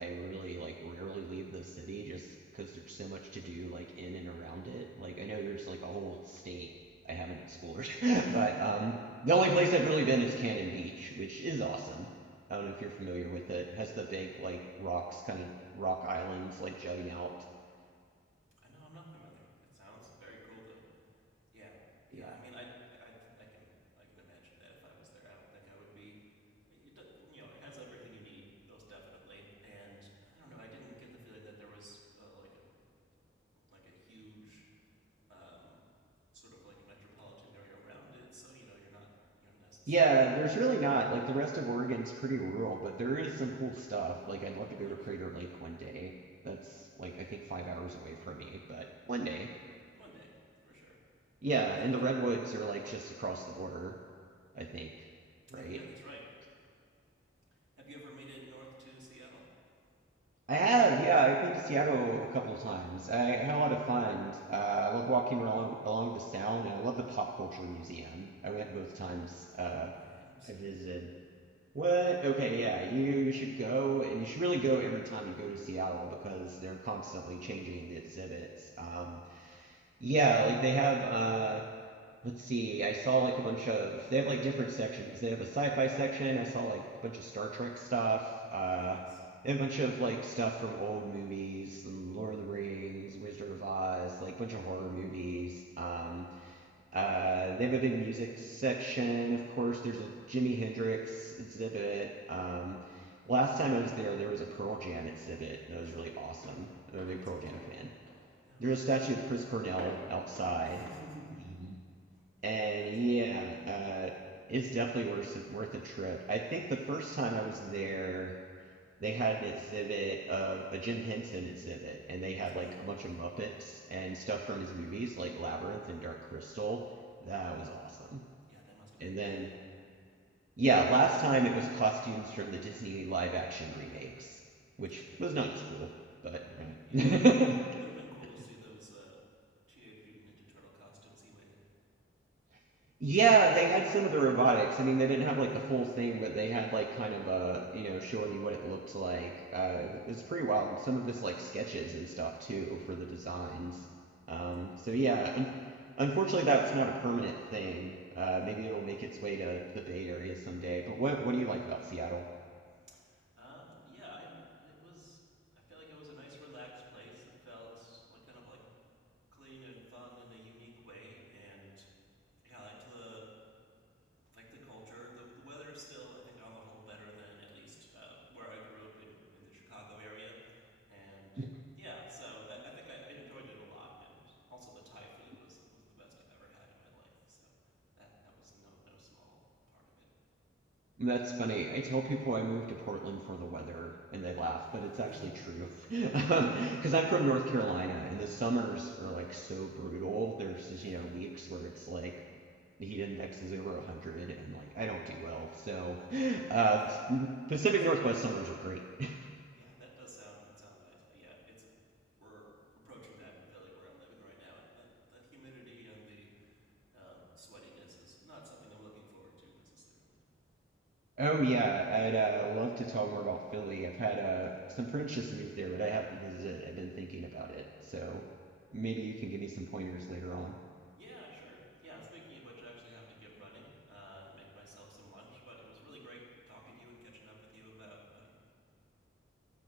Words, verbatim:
I really like rarely leave the city just because there's so much to do like in and around it. Like I know there's like a whole state I haven't explored, but um, the only place I've really been is Cannon Beach, which is awesome. I don't know if you're familiar with it. It has the big like rocks, kind of rock islands like jutting out. I know I'm not familiar. It sounds very cool though. Yeah. Yeah. I mean, I, I, I can, I can imagine that if I was there, I don't think I would be. It does, you know, it has everything you need, most definitely. And I don't know. I didn't get the feeling that there was uh, like a, like a huge, um, sort of like metropolitan area around it. So you know, you're not, you're not necessarily. Yeah, there's really not. Like the rest of Oregon's pretty rural, but there is some cool stuff. Like I'd love to go to Crater Lake one day. That's like I think five hours away from me, but one day. One day, for sure. Yeah, and the redwoods are like just across the border, I think, right? Yeah, that's right. Have you ever made it north to Seattle? I have, yeah. I've been to Seattle a couple of times. I had a lot of fun. Uh, I love walking along along the Sound, and I love the Pop Culture Museum. I went both times. Uh, I visited. What? Okay, yeah. You, you should go, and you should really go every time you go to Seattle because they're constantly changing the exhibits. Um, yeah, like they have. Uh, let's see. I saw like a bunch of. They have like different sections. They have a sci-fi section. I saw like a bunch of Star Trek stuff. Uh, They have a bunch of like stuff from old movies, some Lord of the Rings, Wizard of Oz, like a bunch of horror movies. Um, uh, they have a big music section, of course. There's a Jimi Hendrix exhibit. Um, last time I was there, there was a Pearl Jam exhibit that was really awesome. I'm a big Pearl Jam fan. There's a statue of Chris Cornell outside, and yeah, uh, it's definitely worth worth a trip. I think the first time I was there, they had an exhibit of a Jim Henson exhibit, and they had like a bunch of Muppets and stuff from his movies, like Labyrinth and Dark Crystal. That was awesome. Yeah, that must be. And then, yeah, last time it was costumes from the Disney live-action remakes, which was not as cool, but. Yeah, it would have been cool to see those uh, Teenage Mutant Ninja Turtle costumes he made. Yeah, they had some of the robotics. I mean, they didn't have like the full thing, but they had like kind of a, you know, showing you what it looked like. Uh, it was pretty wild. Some of this like sketches and stuff too for the designs. Um, so yeah, un- unfortunately that's not a permanent thing. Uh, maybe it'll make its way to the Bay Area someday. But what what do you like about Seattle? Um, yeah, I, it was. I feel like it was a nice, relaxed place. It felt like kind of like clean and fun in a unique way, and yeah, I like the like the culture. The, the weather is still, I think, on the whole, better than at least uh, where I grew up in, in the Chicago area, and yeah, so I, I think I, I enjoyed it a lot, and also the Thai food was, was the best I've ever had in my life. So that that was no no small part of it. That's funny. I tell people I moved to Portland for the weather, and they laugh, but it's actually true. Because I'm from North Carolina, and the summers are like so brutal. There's just, you know, weeks where it's like the heat index is over one hundred, and like I don't do well. So uh, Pacific Northwest summers are great. Yeah, that does sound that sounds nice. But yeah, it's we're approaching that in Philly where I'm living right now. And the, the humidity and the um, sweatiness is not something I'm looking forward to necessarily. Oh yeah, I'd uh, love to talk more about Philly. I've had uh, some friends just moved there, but I haven't visited. I've been thinking about it, so maybe you can give me some pointers later on. Yeah, sure. Yeah, speaking of which, I actually have to get running, uh, make myself some lunch. But it was really great talking to you and catching up with you about uh,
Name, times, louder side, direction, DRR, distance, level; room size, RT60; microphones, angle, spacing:
voice 1, 0.0-6.7 7.0-8.9 9.2-12.1 12.5-17.3 22.1-22.4 39.9-46.1 46.4-49.5 51.4-54.0 54.5-54.9 55.5-55.8 60.5-69.9 70.5-71.1 71.7-81.6 82.2-89.0 89.4-96.6 96.9-107.9 108.6-110.8 111.6-111.7 112.4-114.2 114.5-118.3 119.0-126.8 127.2-128.2 129.0-129.5 130.6-134.4 134.8-135.9 136.2-137.8 143.0-153.8 154.3-155.5 156.0-162.2 181.4-181.5 191.0-195.1 195.5-202.1 202.8-209.2 221.2-228.2 228.7-230.5, right 3 dB, 45° right, 3 dB, 0.5 m, -33 dB
voice 2, 8.2-8.5 18.6-20.9 21.5-21.8 22.1-26.2 26.7-32.7 33.7-34.6 35.3-35.8 36.3-39.1 39.4-40.7 44.8-45.2 49.9-50.3 50.6-51.0 51.5-52.3 55.6-56.3 57.8-59.5 69.5-70.9 74.5-74.7 88.7-89.3 105.8-106.1 107.1-107.7 108.4-109.0 110.6-111.5 112.4-113.2 122.6-123.2 128.5-129.8 134.9-135.3 136.8-137.1 137.8-139.2 139.7-141.5 145.5-145.9 154.6-155.0 158.4-158.6 162.8-165.2 165.6-168.6 169.3-171.9 172.4-173.3 174.3-181.5 181.8-187.5 187.9-189.4 189.7-190.1 194.6-195.4 196.2-196.3 200.7-201.2 206.8-207.1 207.6-207.7 209.5-211.7 212.2-212.5 212.8-220.2 231.0-238.3, right 1 dB, 90° right, -5 dB, 2.8 m, -54 dB
Walk footsteps, 105.8-112.3, equal, 70° right, 3.1 m, -53 dB
12.5 x 5.1 x 8.0 m, 2.1 s
head